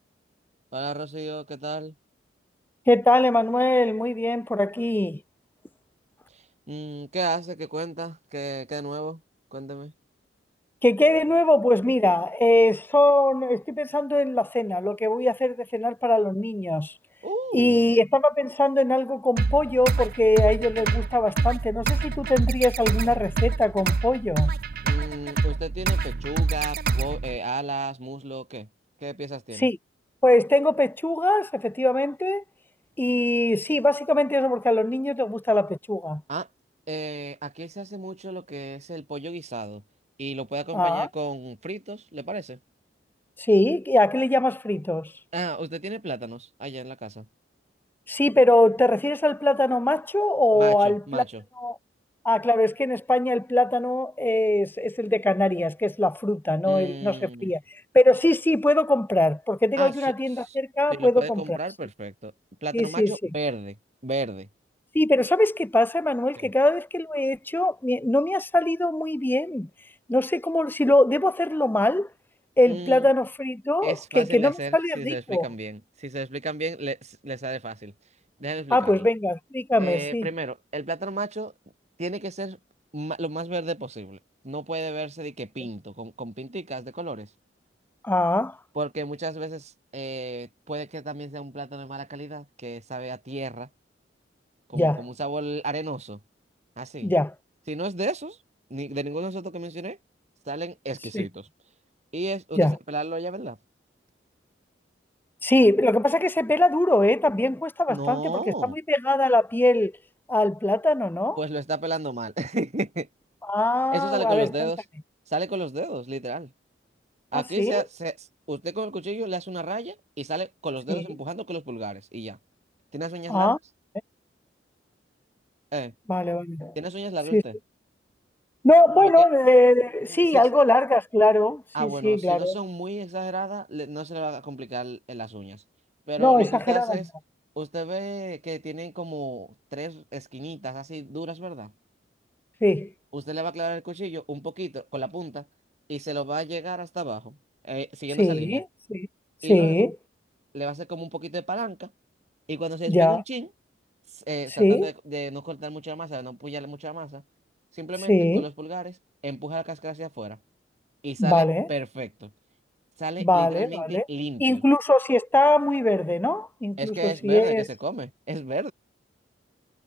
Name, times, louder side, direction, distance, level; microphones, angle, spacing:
voice 1, 0.7-1.9 6.3-9.2 9.5-9.9 17.2-17.9 24.8-28.7 29.0-29.7 36.3-36.5 36.9-39.8 40.2-42.6 45.3-47.3 50.5-51.4 56.6-57.5 59.8-60.1 60.4-60.6 60.9-62.3 62.6-63.8 64.0-64.5 66.4-66.5 72.7-73.1 73.8-77.9 78.4-79.1 79.8-81.5 82.0-82.6 82.9-84.2 84.4-87.3 88.7-93.7 94.7-96.2 96.8-97.1 97.7-98.4 98.7-100.0 100.4-101.5 102.1-103.6 107.9-108.8 111.4-113.1 113.9-114.8 115.3-116.5 117.3-122.4 122.9-123.5 125.7-125.9 126.8-127.6 129.0-129.1 130.1-130.4 131.7-135.6 136.1-137.1 137.6-141.7 143.1-145.5 145.9-147.4 147.6-148.6 149.4-149.9 150.5-151.9 152.5-153.5 154.1-157.2 157.7-159.0 159.2-160.4 161.0-162.3 163.0-164.6 166.8-168.7, right 2 dB, 40° right, 4.4 m, -32 dB
voice 2, 2.9-5.2 10.8-16.9 17.5-24.5 29.5-29.8 30.2-32.4 33.0-36.2 40.7-41.1 43.4-45.1 48.1-51.2 51.6-51.8 52.2-57.6 57.9-61.6 62.7-63.1 64.9-69.7 70.1-72.1 72.6-75.4 78.7-80.3 88.0-88.6 94.7-95.0 97.0-97.3 101.1-101.3 102.6-102.8 105.4-108.2 108.5-109.9 110.3-111.4 113.5-114.5 117.3-117.8 120.9-121.0 123.3-123.6 126.1-126.7 127.3-127.4 128.6-132.5 136.2-137.0 142.6-142.9 148.2-148.6 148.9-149.1 149.5-149.9 152.9-153.2 154.6-154.9 158.1-158.4 161.2-161.7 163.2-164.1 164.4-167.6, left 1 dB, 10° left, 0.6 m, -21 dB
sound 1, 19.4-27.4, right 4 dB, 55° right, 0.5 m, -26 dB
head